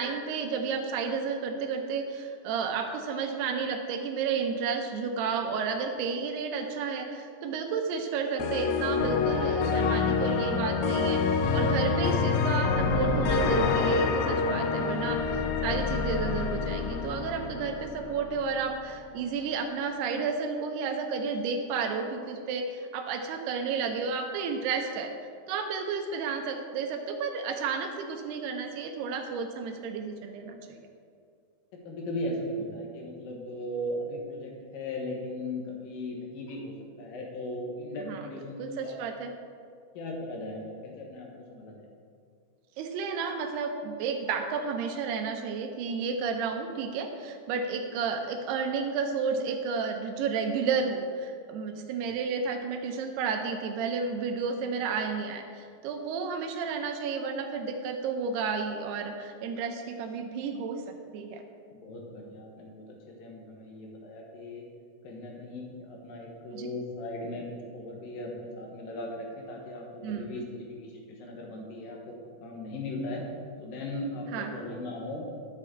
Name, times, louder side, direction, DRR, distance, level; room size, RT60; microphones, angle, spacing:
voice 1, 0.0-15.2 15.6-25.1 25.5-30.8 38.0-39.3 42.8-61.4 66.5-66.7 70.0-70.4 74.3-74.6, right 5 dB, 80° right, 5 dB, 2.7 m, -32 dB
sound 1, 8.4-18.5, left 4 dB, 85° left, 2.0 m, -27 dB
voice 2, 31.9-39.0 39.9-41.9 61.7-64.6 65.0-67.4 67.7-72.2 72.4-73.2 73.6-75.3, left 1 dB, 65° left, 0 dB, 2.7 m, -37 dB
11.5 x 7.3 x 4.4 m, 2.2 s
omnidirectional pair, 4.7 m